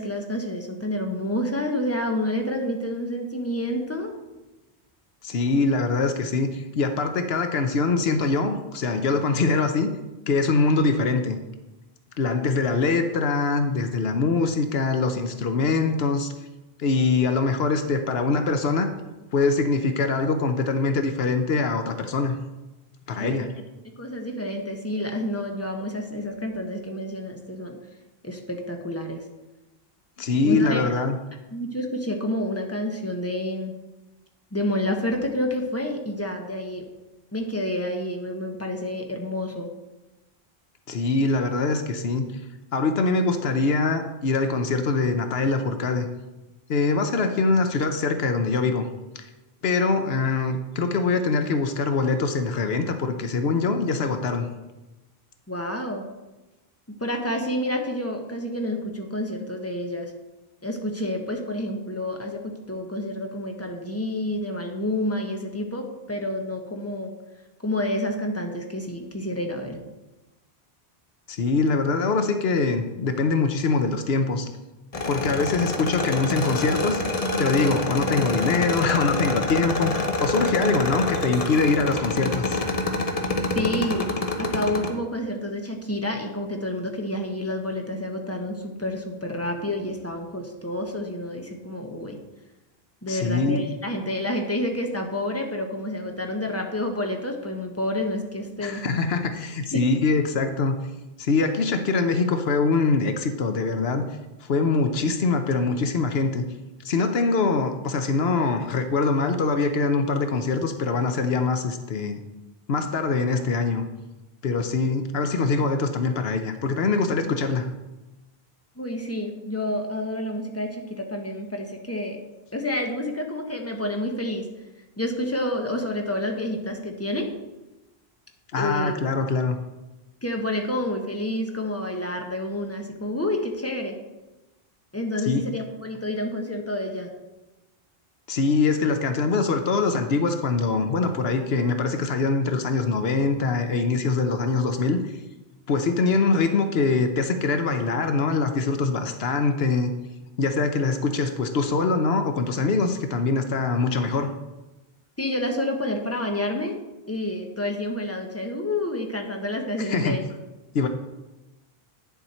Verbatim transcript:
que las canciones son tan hermosas, o sea, a uno le transmiten un sentimiento. Sí, la verdad es que sí. Y aparte cada canción, siento yo, o sea, yo lo considero así, que es un mundo diferente. La- desde la letra, desde la música, los instrumentos, y a lo mejor este, para una persona puede significar algo completamente diferente a otra persona, para ella. Completamente cosas diferentes, sí, las, no, yo amo esas, esas cantantes que mencionaste, son espectaculares. Sí, Una la vez, verdad. mucho escuché como una canción de, de Mon Laferte, creo que fue, y ya, de ahí me quedé ahí, me, me parece hermoso. Sí, la verdad es que sí. Ahorita a mí me gustaría ir al concierto de Natalia Lafourcade. Eh, va a ser aquí en una ciudad cerca de donde yo vivo. Pero eh, creo que voy a tener que buscar boletos en reventa porque según yo ya se agotaron. ¡Wow! Por acá sí, mira que yo casi que no escucho conciertos de ellas. Escuché, pues, por ejemplo, hace poquito un concierto como de Karol G, de Maluma y ese tipo, pero no como, como de esas cantantes que sí quisiera ir a ver. Sí, la verdad ahora sí que depende muchísimo de los tiempos. Porque a veces escucho que anuncian conciertos, pero digo, o no tengo dinero, o no tengo tiempo, o surge algo, ¿no? Que te impide ir a los conciertos. Sí, acá hubo como conciertos de Shakira y como que todo el mundo quería ir, las boletas se agotaron súper, súper rápido y estaban costosos y uno dice como, uy, de verdad que Sí, la gente, la gente dice que está pobre, pero como se agotaron de rápido los boletos, pues muy pobre no es que estén. sí, exacto. Sí, aquí Shakira en México fue un éxito, de verdad. Fue muchísima, pero muchísima gente. Si no tengo, o sea, si no recuerdo mal, todavía quedan un par de conciertos, pero van a ser ya más, este, más tarde en este año. Pero sí, a ver si consigo boletos también para ella, porque también me gustaría escucharla. Uy, sí, yo adoro la música de Shakira también, me parece que, o sea, es música como que me pone muy feliz. Yo escucho, o sobre todo las viejitas que tiene, Ah, eh, claro, claro. que me pone como muy feliz, como a bailar de una, así como, uy, qué chévere. Entonces sí sería Sí, muy bonito ir a un concierto de ella. sí, es que las canciones, bueno, sobre todo las antiguas, cuando, bueno, por ahí que me parece que salieron entre los años noventa e inicios de los años dos mil, pues sí tenían un ritmo que te hace querer bailar, ¿no? Las disfrutas bastante, ya sea que las escuches pues tú solo, ¿no? O con tus amigos, que también está mucho mejor. Sí, yo la suelo poner para bañarme y todo el tiempo en la ducha, uy, cantando las canciones de ella. Y bueno,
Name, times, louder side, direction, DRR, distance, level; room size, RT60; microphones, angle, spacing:
voice 1, 0.0-4.1 23.2-23.5 24.0-27.8 28.2-29.2 30.4-30.8 31.5-33.7 34.5-36.9 37.3-39.7 55.5-56.0 57.0-60.1 60.6-67.1 67.6-69.8 83.5-92.2 93.0-98.8 99.7-99.8 118.8-122.2 122.5-124.5 125.0-127.3 128.6-129.0 130.2-133.9 134.9-137.1 155.2-156.7 157.1-160.2, left 1 dB, 15° left, 2 dB, 1.1 m, -29 dB
voice 2, 5.2-9.9 10.3-11.4 12.2-16.3 16.8-18.9 19.3-22.4 23.1-23.5 30.2-31.2 40.9-42.3 42.7-46.1 46.7-48.9 49.1-49.3 49.6-54.5 71.3-74.5 75.1-77.0 77.4-79.9 80.2-82.6 93.1-93.7 98.6-100.8 101.2-104.1 104.4-106.4 106.8-112.2 112.7-113.8 114.4-117.7 128.5-129.6 135.2-135.4 138.3-145.1 145.7-149.9 150.4-154.3 159.8-160.2 160.7-160.9, left 4 dB, 75° left, 7 dB, 1.0 m, -23 dB
sound 1, 74.9-84.9, left 2 dB, 40° left, 0.9 m, -27 dB
9.4 x 7.1 x 4.3 m, 1.1 s
omnidirectional pair, 1.0 m